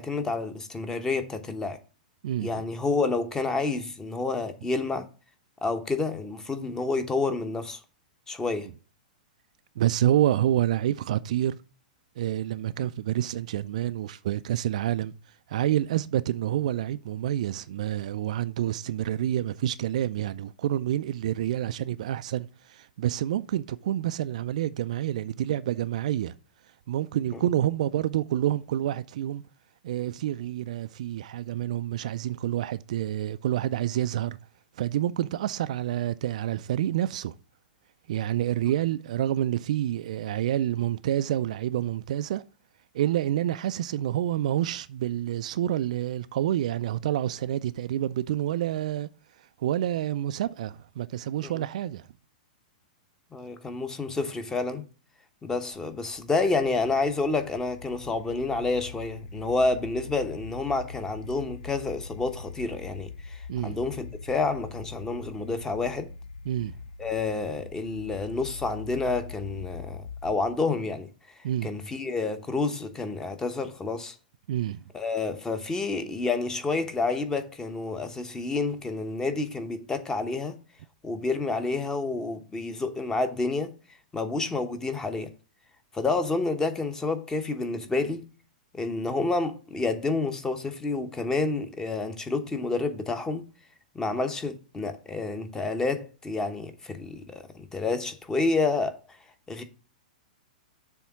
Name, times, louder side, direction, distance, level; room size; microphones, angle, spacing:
voice 1, 0.0-1.8 2.4-5.1 5.6-7.8 8.3-8.7 27.3-27.4 51.4-51.6 53.3-54.8 55.4-66.1 67.0-71.1 71.6-74.2 74.9-80.6 81.0-83.7 84.1-85.3 85.9-88.2 88.7-93.5 93.9-99.0 99.5-99.6, left 3 dB, 15° left, 1.0 m, -29 dB
voice 2, 2.2-2.6 9.8-11.6 12.2-15.1 15.5-26.3 26.9-29.4 29.8-34.4 34.8-37.3 38.1-42.4 42.9-49.1 49.6-52.1 63.5-63.8 66.5-66.7 71.4-71.7 74.5-74.8, right 12 dB, 55° right, 0.3 m, -28 dB
sound 1, 55.7-70.6, left 5 dB, 55° left, 0.6 m, -42 dB
7.0 x 3.5 x 5.9 m
figure-of-eight pair, 105°, 4 cm